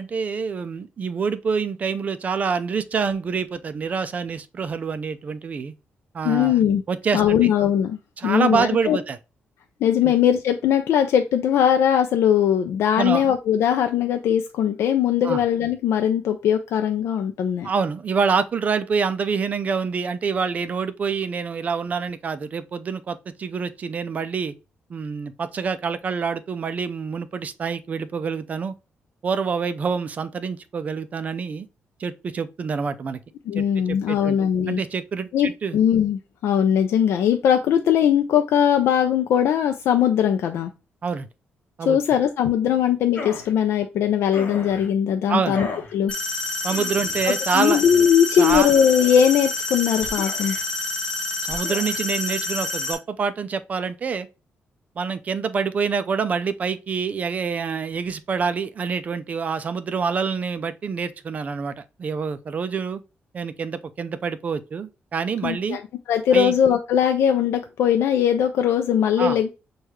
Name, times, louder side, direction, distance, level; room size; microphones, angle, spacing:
voice 1, 0.0-5.7 6.1-6.5 6.9-7.5 8.2-9.2 10.0-10.1 13.0-13.2 15.2-15.4 17.6-24.5 24.9-28.8 29.2-31.7 32.0-33.2 33.6-34.4 34.6-35.8 41.0-41.3 41.8-42.0 45.3-45.7 46.6-47.8 48.4-48.7 51.4-54.3 55.0-63.0 63.3-65.8 66.3-66.5 69.2-69.4, right 5 dB, 35° right, 0.3 m, -26 dB
voice 2, 6.2-6.8 7.1-9.0 9.8-17.7 33.5-34.8 35.3-40.7 41.9-46.1 47.5-50.6 65.4-65.8 66.1-69.5, left 9 dB, 80° left, 0.4 m, -20 dB
sound 1, 43.1-43.5 44.3-44.9 45.5-45.9 46.7-47.3 48.5-49.2 50.0-50.7 51.5-52.0, left 3 dB, 45° left, 0.9 m, -35 dB
sound 2, 46.1-52.9, left 2 dB, 25° left, 1.2 m, -28 dB
6.3 x 2.3 x 2.9 m
cardioid pair, 150°, 4 cm